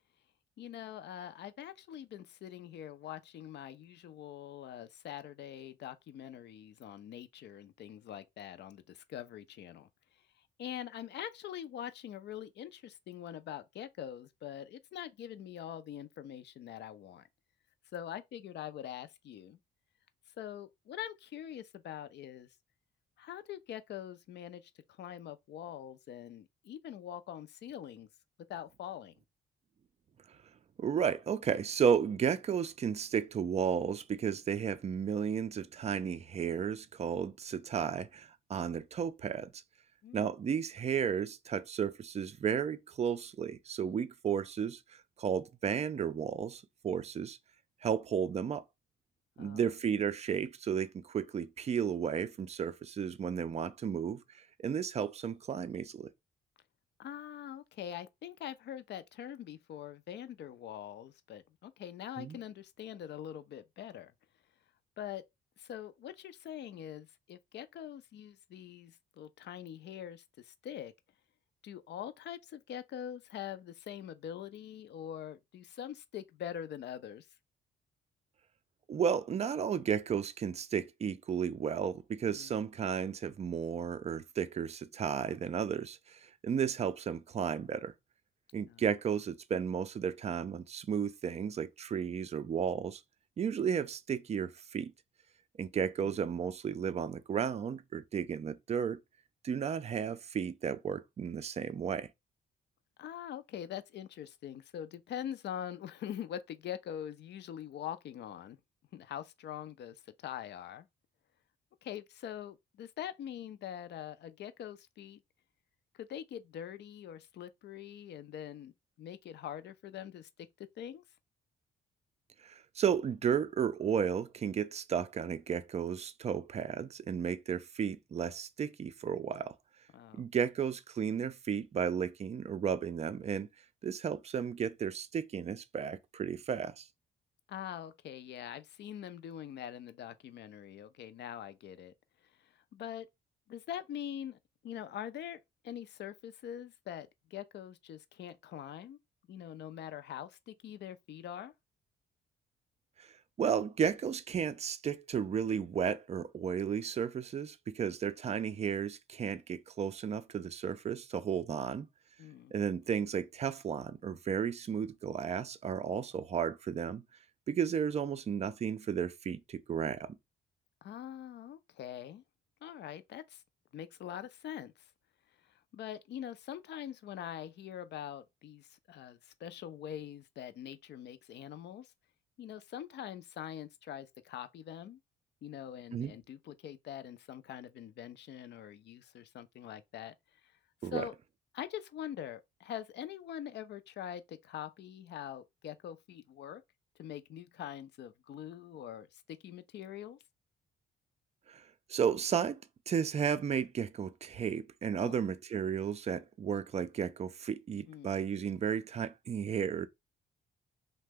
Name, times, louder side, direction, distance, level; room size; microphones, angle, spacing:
voice 1, 0.6-9.9 10.6-17.2 17.9-19.6 20.4-22.5 23.2-28.1 28.5-29.1 40.0-40.3 49.4-49.7 57.0-64.1 65.0-65.2 65.6-70.9 71.6-77.3 82.3-82.6 88.7-88.8 96.0-96.3 103.0-108.6 108.9-110.9 111.8-115.2 115.9-118.7 119.0-120.3 120.8-121.0 129.9-130.3 137.5-141.9 142.4-143.1 143.5-149.0 149.3-151.5 162.2-162.5 170.8-172.2 172.6-173.4 173.7-174.9 175.7-181.9 182.4-185.0 185.4-190.1 190.4-190.5 190.8-191.1 191.5-196.6 197.0-200.2 205.0-205.2 207.9-208.1, left 10 dB, 60° left, 0.4 m, -44 dB
voice 2, 30.8-39.5 40.1-44.8 45.2-47.4 47.8-48.6 49.4-54.2 54.6-56.1 62.2-62.4 78.9-87.9 88.5-93.0 93.4-94.9 95.6-99.0 99.4-102.1 122.4-129.5 130.2-133.5 133.8-136.8 153.4-161.9 162.5-167.0 167.5-170.2 185.9-186.1 190.8-191.1 201.5-201.6 201.9-202.6 202.9-209.9, right 7 dB, 35° right, 0.4 m, -33 dB
2.8 x 2.1 x 3.4 m
cardioid pair, 90°, 20 cm